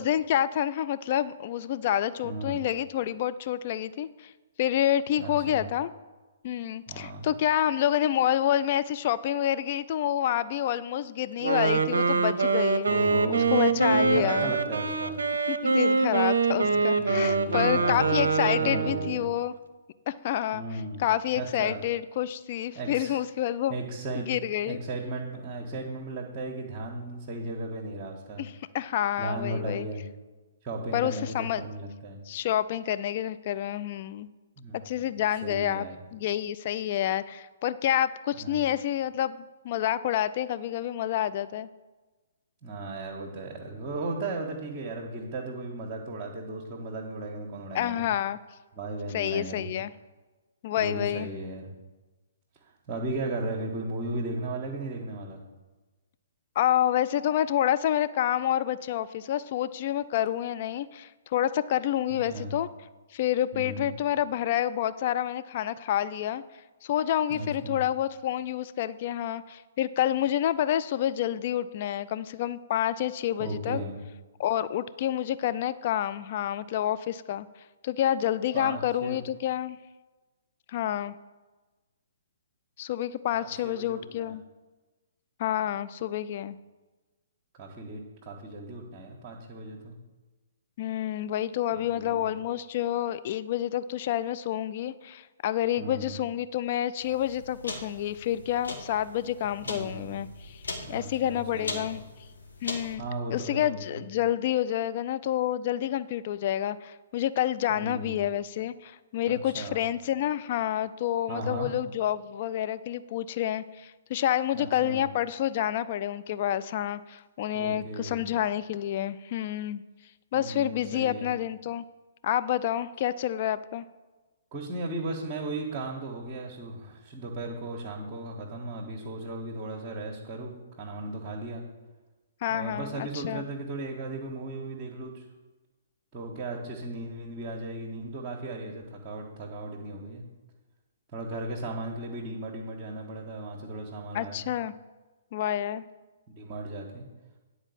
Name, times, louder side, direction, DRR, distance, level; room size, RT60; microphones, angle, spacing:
voice 1, 0.0-4.3 4.6-5.9 6.4-12.9 13.3-14.5 15.5-19.5 20.1-20.6 21.0-23.7 24.1-24.8 28.4-29.9 30.9-31.6 32.3-34.3 34.9-35.9 36.1-41.7 47.7-48.4 49.1-49.9 50.6-51.3 56.6-62.7 63.1-66.4 66.8-73.8 74.4-77.5 77.8-79.8 80.7-81.1 82.8-84.4 85.4-86.6 90.8-100.6 100.9-102.0 102.6-103.0 103.3-119.8 120.3-121.8 122.2-123.8 132.4-133.4 144.1-144.7 145.3-145.8, left 11 dB, 40° left, 13 dB, 0.4 m, -28 dB
voice 2, 2.2-2.6 5.2-5.7 6.9-7.3 12.9-15.2 16.6-19.3 20.5-21.0 21.3-21.8 22.7-23.2 23.7-24.3 24.6-28.5 29.2-30.1 30.6-32.2 34.6-36.0 38.4-38.7 42.6-48.1 48.7-49.7 50.8-51.7 52.9-55.4 62.1-62.6 63.5-63.9 67.3-67.8 73.4-74.0 78.5-79.2 83.3-84.4 87.6-89.9 91.9-92.3 95.8-96.2 99.6-100.2 100.8-101.9 103.0-104.1 107.7-108.2 109.3-109.8 111.3-111.7 114.5-115.1 117.5-118.3 120.3-121.3 124.5-131.6 132.5-135.2 136.1-140.2 141.1-144.5 146.3-147.1, right 2 dB, 25° right, -3 dB, 1.5 m, -36 dB
Wind instrument woodwind instrument, 11.4-19.3, right 4 dB, 65° right, 0.7 m, -25 dB
sound 1, 97.0-103.0, left 2 dB, 70° left, 1.9 m, -40 dB
9.8 x 5.0 x 7.1 m, 1.2 s
figure-of-eight pair, 125°, 0 cm